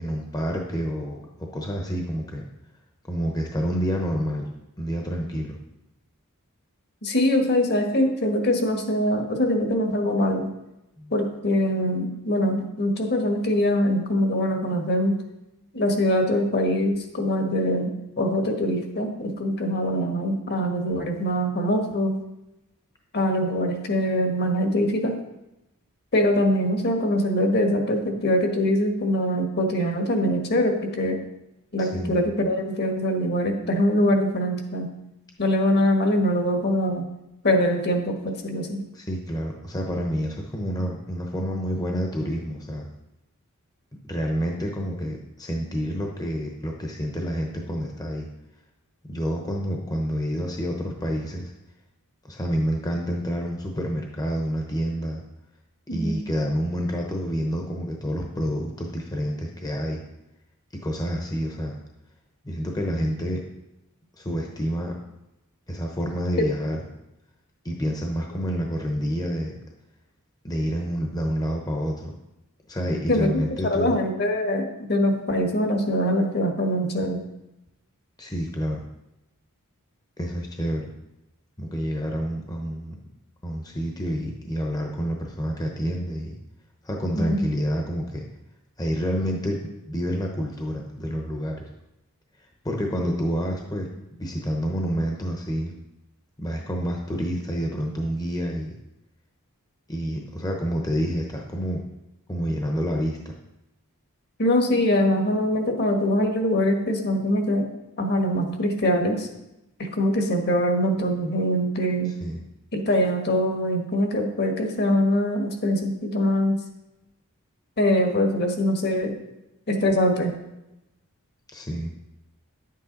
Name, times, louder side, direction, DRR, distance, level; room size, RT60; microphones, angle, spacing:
voice 1, 0.0-2.4 3.1-4.5 4.8-5.6 11.0-11.1 31.8-32.2 38.9-42.9 44.0-48.3 49.0-51.5 52.2-55.2 55.9-60.0 60.8-61.8 62.4-63.4 64.2-65.0 65.7-66.8 67.6-69.6 70.4-72.1 72.7-74.0 78.2-78.8 80.2-80.9 81.6-83.0 83.4-86.4 86.8-88.2 88.8-91.7 92.4-93.9 94.2-95.7 96.4-98.8 99.9-101.8 102.3-103.3 112.2-112.4 121.5-121.9, equal, 15° left, 1 dB, 0.9 m, -28 dB
voice 2, 7.0-10.5 11.1-15.2 15.7-22.2 23.1-25.1 26.1-31.2 31.7-34.9 35.4-37.0 37.4-38.8 55.9-56.1 73.1-77.2 87.1-87.5 104.4-107.7 108.0-109.3 109.8-112.1 112.7-116.6 117.8-119.1 119.7-120.3, equal, 50° left, 4 dB, 1.5 m, -23 dB
10.5 x 8.4 x 3.9 m, 0.91 s
head